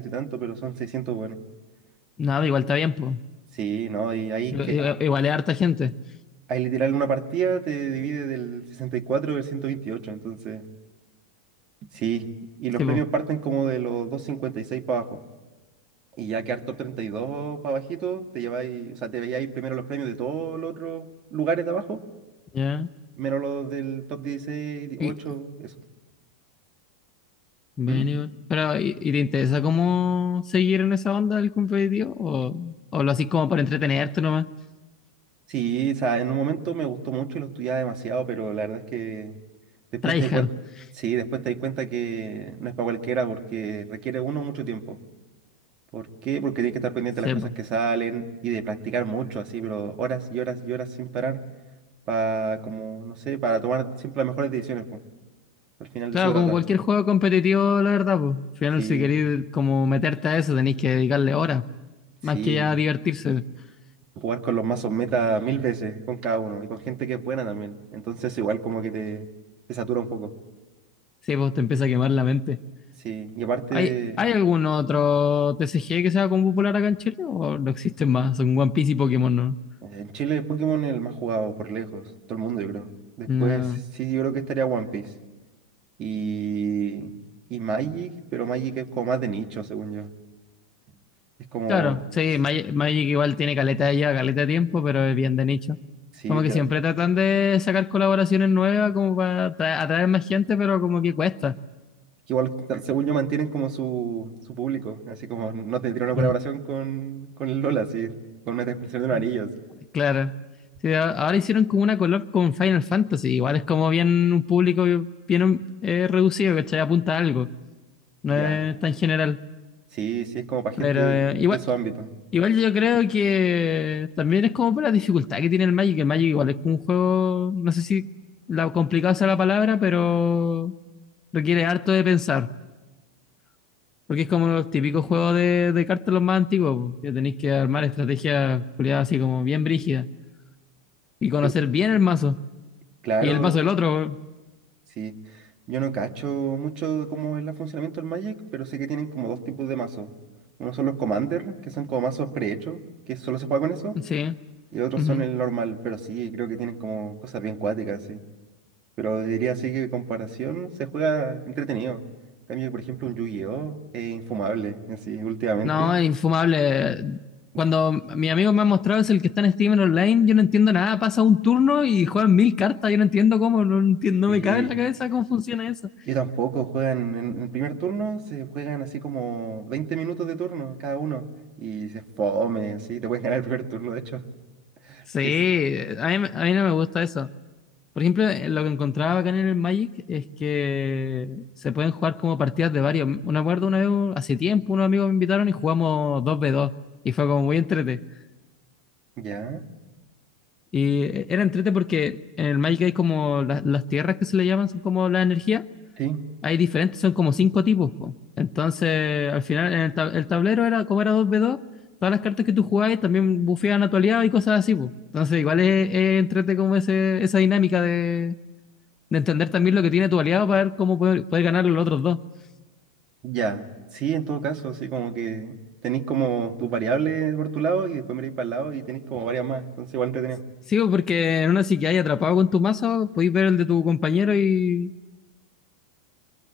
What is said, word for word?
tanto, pero son seiscientos buenos. Nada, igual está bien, pues. Sí, no, y ahí... que, igual es harta gente. Ahí literal una partida te divide del sesenta y cuatro del ciento veintiocho, entonces... Sí, y los sí, premios po. Parten como de los doscientos cincuenta y seis para abajo. Y ya que harto treinta y dos para abajito, te lleváis, o sea, te veíais primero los premios de todos los otros lugares de abajo. Ya. Yeah. Menos los del top dieciséis, dieciocho, y... eso. Bien, pero ¿y, ¿y te interesa cómo seguir en esa onda del competitivo? ¿O, o lo hacís como para entretenerte nomás? Sí, o sea, en un momento me gustó mucho y lo estudiaba demasiado, pero la verdad es que... Después te cuenta, sí, después te das cuenta que no es para cualquiera porque requiere uno mucho tiempo. ¿Por qué? Porque tienes que estar pendiente de las sí, cosas que salen y de practicar mucho, así, pero horas y horas y horas sin parar para, como, no sé, para tomar siempre las mejores decisiones, pues. Al final claro, como cualquier juego competitivo, la verdad, pues. Al final, sí. Si queréis como meterte a eso, tenéis que dedicarle horas, más sí. que ya a divertirse. Jugar con los mazos meta mil veces con cada uno y con gente que es buena también. Entonces, igual como que te... te satura un poco. Sí, pues te empieza a quemar la mente. Sí, y aparte... ¿Hay, ¿hay algún otro T C G que sea como popular acá en Chile o no existen más? Son One Piece y Pokémon, ¿no? En Chile Pokémon es el más jugado por lejos, todo el mundo yo creo. Después no. sí, yo creo que estaría One Piece. Y... y Magic, pero Magic es como más de nicho, según yo. Es como... Claro, sí, Magic, Magic igual tiene caleta ya, caleta de tiempo, pero es bien de nicho. Sí, como que claro. Siempre tratan de sacar colaboraciones nuevas como para atraer más gente, pero como que cuesta. Igual, según yo, mantienen como su, su público, así como no tendría una colaboración con, con el LoL, así, con una expresión de un anillo. Claro. Sí, ahora hicieron como una color con Final Fantasy, igual es como bien un público bien eh, reducido, que apunta a algo, no yeah. es tan general. Sí, sí, es como para gente pero, eh, igual, de su ámbito. Igual yo creo que también es como por la dificultad que tiene el Magic. El Magic igual es como un juego, no sé si la complicada sea la palabra, pero requiere harto de pensar. Porque es como los típicos juegos de, de cartas los más antiguos, que tenéis que armar estrategias así como bien brígidas. Y conocer bien el mazo. Claro. Y el mazo del otro. Sí. Yo no cacho mucho cómo es el funcionamiento del Magic, pero sé que tienen como dos tipos de mazos. Uno son los Commander, que son como mazos prehechos, que solo se juega con eso. Sí. Y otros uh-huh. son el normal, pero sí, creo que tienen como cosas bien cuáticas, sí. Pero diría así que en comparación se juega entretenido. En cambio, por ejemplo, un Yu-Gi-Oh! Es infumable, así, últimamente. No, es infumable. Cuando mi amigo me ha mostrado es el que está en Steam en online, yo no entiendo nada, pasa un turno y juegan mil cartas, yo no entiendo cómo, no entiendo, no me cabe en la cabeza cómo funciona eso. Yo tampoco, juegan en el primer turno, se juegan así como veinte minutos de turno cada uno y se fome, así, te puedes ganar el primer turno de hecho. Sí, a mí, a mí no me gusta eso. Por ejemplo, lo que encontraba acá en el Magic es que se pueden jugar como partidas de varios. Me acuerdo una vez, hace tiempo, unos amigos me invitaron y jugamos dos ve dos. Y fue como muy entrete. Ya. Y era entrete porque en el Magic hay como las, las tierras que se le llaman, son como la energía. Sí. Hay diferentes, son como cinco tipos. Po. Entonces, al final, en el, tab el tablero era como era dos ve dos, todas las cartas que tú jugabas también bufeaban a tu aliado y cosas así. Po. Entonces, igual es, es entrete como ese, esa dinámica de, de entender también lo que tiene tu aliado para ver cómo poder, poder ganar los otros dos. Ya, sí, en todo caso, así como que tenéis como tus variables por tu lado y después miráis para el lado y tenéis como varias más, entonces igual te tenéis. Sí, porque en una sí que hay atrapado con tu mazo, podéis ver el de tu compañero y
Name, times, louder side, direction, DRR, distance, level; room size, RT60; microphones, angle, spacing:
voice 1, 0.0-1.4 3.5-4.9 6.5-10.7 11.8-12.3 12.6-15.2 16.2-22.0 23.2-25.7 27.8-28.1 35.5-39.4 39.9-40.5 40.9-45.0 45.9-51.5 52.1-55.0 55.8-56.6 58.8-59.1 62.2-62.8 64.2-69.3 69.7-70.3 73.0-74.2 79.8-82.9 83.2-85.1 86.0-87.2 87.5-90.1 91.4-92.0 96.2-96.6 102.3-108.1 108.5-109.5 118.3-118.6 119.9-122.1 141.4-141.5 143.0-143.6 145.0-150.1 150.6-152.8 153.1-154.0 154.7-158.2 159.0-162.0 162.5-166.0 174.3-174.8 176.1-181.3 181.6-184.3 184.8-185.4 199.2-199.6 206.0-206.2 223.2-223.6 223.9-230.4, right 6 dB, 40° right, 6 dB, 2.2 m, -28 dB
voice 2, 2.2-3.2 4.5-5.9 12.8-13.0 22.5-22.9 25.0-25.1 27.8-34.5 40.0-40.5 47.2-47.5 56.1-61.6 62.2-63.4 71.2-72.6 73.7-73.9 74.2-79.6 83.3-83.8 91.7-95.8 96.3-101.6 106.1-106.3 109.1-109.2 109.9-110.3 110.8-117.5 118.2-119.4 120.8-121.6 122.3-128.0 128.5-130.7 131.3-132.5 134.1-140.1 141.2-142.4 143.2-144.2 154.1-154.3 155.0-155.2 165.6-167.2 167.6-175.8 185.1-187.3 188.0-196.7 197.0-198.0 200.7-205.7 206.4-211.6 212.0-218.4 219.1-222.2 230.7-234.9, left 7 dB, 25° left, 10 dB, 0.8 m, -22 dB
24.5 x 21.5 x 8.6 m, 1.1 s
hypercardioid pair, 115°, 2 cm